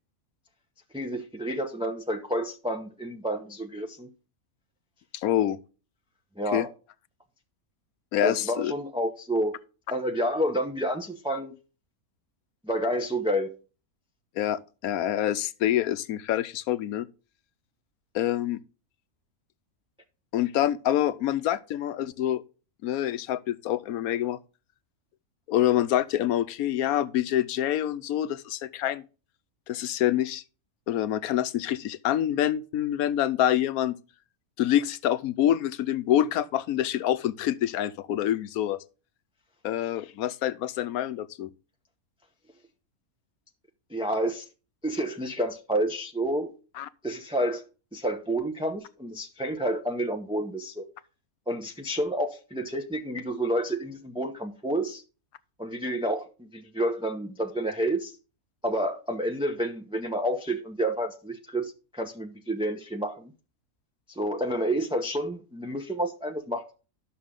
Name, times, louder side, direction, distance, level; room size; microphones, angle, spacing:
voice 1, 0.9-4.1 6.4-6.7 8.2-9.6 9.9-11.5 12.6-13.5 43.9-44.5 44.8-46.5 47.0-47.6 47.9-50.9 51.5-55.0 55.6-58.1 58.6-63.3 64.1-66.6, right 1 dB, 5° right, 0.7 m, -29 dB
voice 2, 5.1-5.6 6.5-6.7 8.1-8.7 14.4-17.1 18.1-18.6 20.3-22.4 22.8-24.4 25.5-29.0 29.7-30.4 30.9-34.0 34.6-38.8 39.6-41.5 46.8-46.9, left 12 dB, 80° left, 1.1 m, -26 dB
11.5 x 6.4 x 3.7 m
omnidirectional pair, 1.5 m